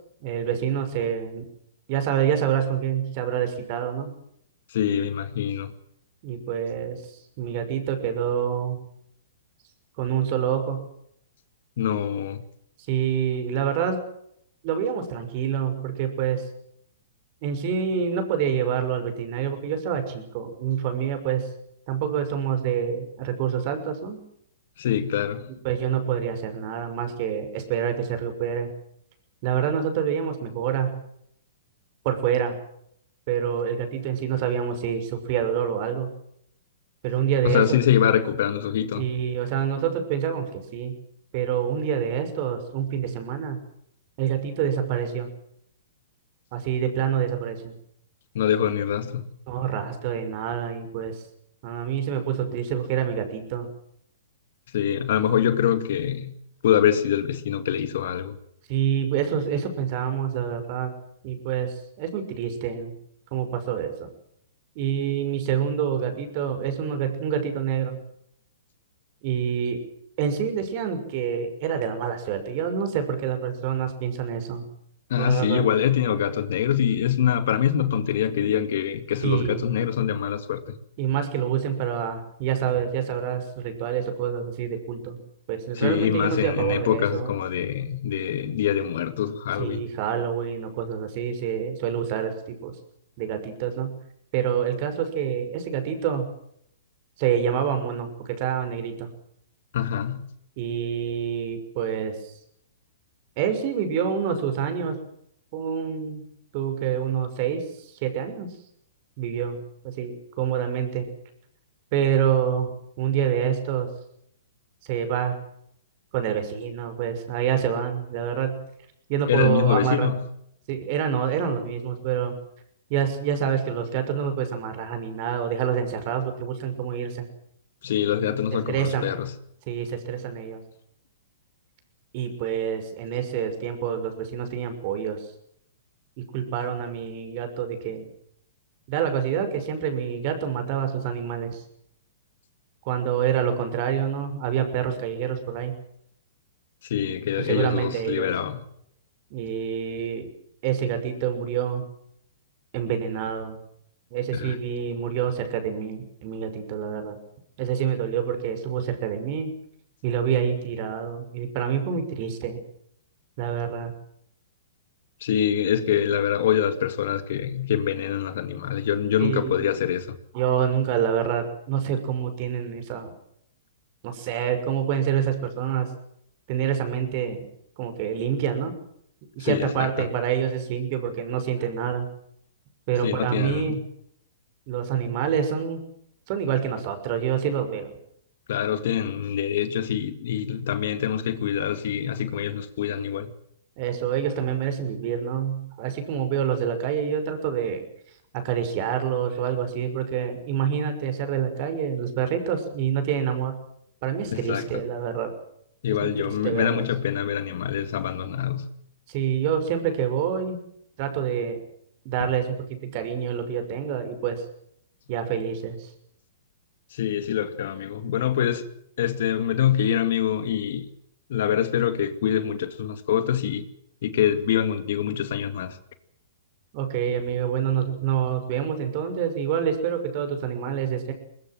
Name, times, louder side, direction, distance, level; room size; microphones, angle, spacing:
voice 1, 0.2-1.5 1.9-4.1 6.2-8.8 10.0-10.8 12.9-14.0 14.6-16.4 17.4-21.5 21.9-24.2 25.6-28.7 29.4-31.0 32.0-32.6 33.3-36.1 37.0-37.8 39.0-41.0 41.3-43.6 44.2-45.3 46.5-47.7 49.5-51.2 51.6-53.7 58.7-60.9 61.2-63.0 63.3-64.1 64.7-68.0 69.2-69.8 70.2-74.7 75.2-75.7 79.2-79.6 81.0-85.2 85.5-87.3 89.6-92.7 93.2-94.0 94.3-96.3 97.2-99.1 100.6-102.3 103.4-105.0 105.5-106.2 106.5-108.5 109.2-111.1 111.9-113.9 114.8-115.4 116.1-118.6 119.1-120.1 120.7-122.4 122.9-127.3 128.7-129.1 129.7-130.6 132.1-135.2 136.2-138.0 138.9-141.6 142.9-145.8 147.4-148.3 149.3-150.3 150.6-151.9 152.7-153.6 154.1-157.2 157.6-159.5 160.0-162.6 163.4-163.9 169.2-169.8 170.3-173.1 174.0-175.9 176.5-177.5 177.8-178.7 179.4-182.1 182.9-183.8 184.7-185.8 186.3-187.9 193.8-197.8 198.3-203.6 204.0-205.3 206.0-206.1 206.4-206.8 209.1-210.6 211.0-211.6 212.0-214.4 215.1-215.9 226.7-231.1, right 8 dB, 45° right, 6.0 m, -27 dB
voice 2, 4.7-5.7 11.8-12.4 24.8-25.5 37.4-39.1 48.3-49.2 54.7-56.3 56.6-58.4 75.1-80.7 85.8-89.8 99.7-100.3 119.3-120.2 127.8-129.3 146.9-148.6 154.3-154.6 165.2-170.2 179.4-180.1 183.0-183.8 188.5-193.3 204.3-204.7 205.8-208.7 212.2-212.3 216.9-218.6 219.0-220.9 221.3-223.6 224.0-225.8, left 9 dB, 60° left, 2.2 m, -24 dB
22.0 x 20.5 x 7.7 m
hypercardioid pair, 125°, 0 cm